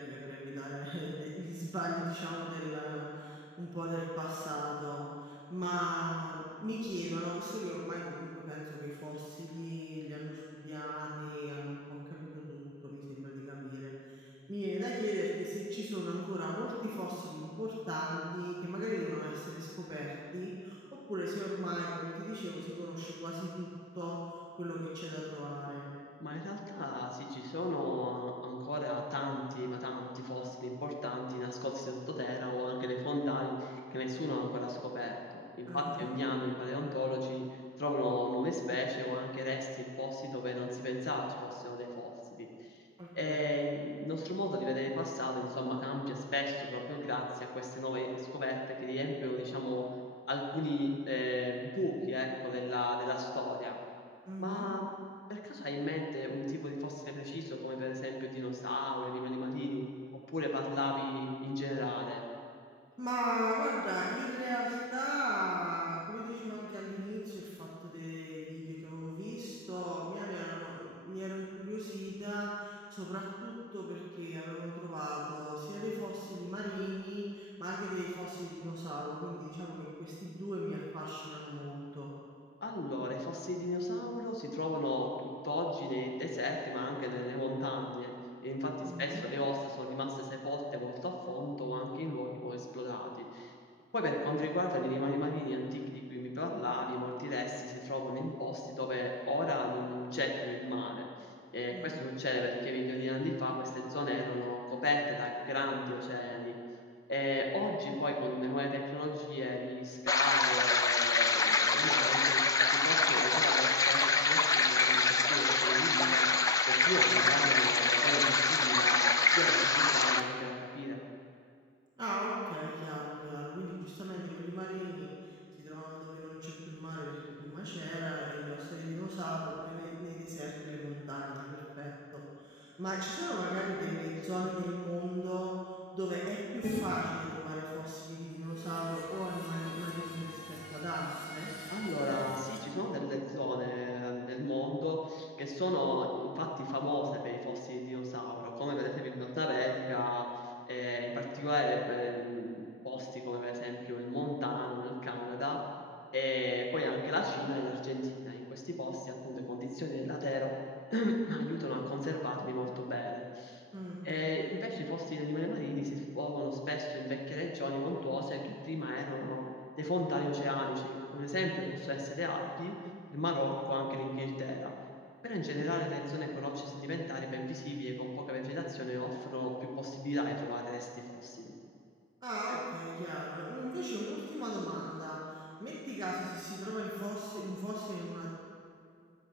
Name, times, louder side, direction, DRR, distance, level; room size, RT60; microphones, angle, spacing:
voice 1, 0.0-23.7 23.9-25.9 35.7-36.1 43.0-43.5 54.3-54.7 63.0-82.1 88.8-89.2 101.7-101.9 122.0-141.5 163.7-164.5 182.2-188.3, equal, 25° right, -5 dB, 1.9 m, -39 dB
voice 2, 26.2-37.4 37.8-42.5 43.1-49.9 50.3-53.8 54.4-54.9 55.3-59.8 60.3-62.2 82.6-88.1 88.4-93.5 93.9-101.1 101.5-106.5 107.1-112.4 112.7-116.3 116.7-121.0 141.7-150.3 150.7-155.6 156.1-160.5 160.9-163.6 164.0-169.5 169.8-172.8 173.1-174.7 175.2-181.5 182.5-182.6, left 1 dB, 70° left, 2 dB, 1.5 m, -35 dB
sound 1, 110.1-120.2, left 4 dB, 20° left, 0.3 m, -27 dB
sound 2, 136.6-136.8 138.2-142.6, left 2 dB, 40° left, 1.8 m, -43 dB
14.5 x 8.6 x 6.4 m, 2.3 s
head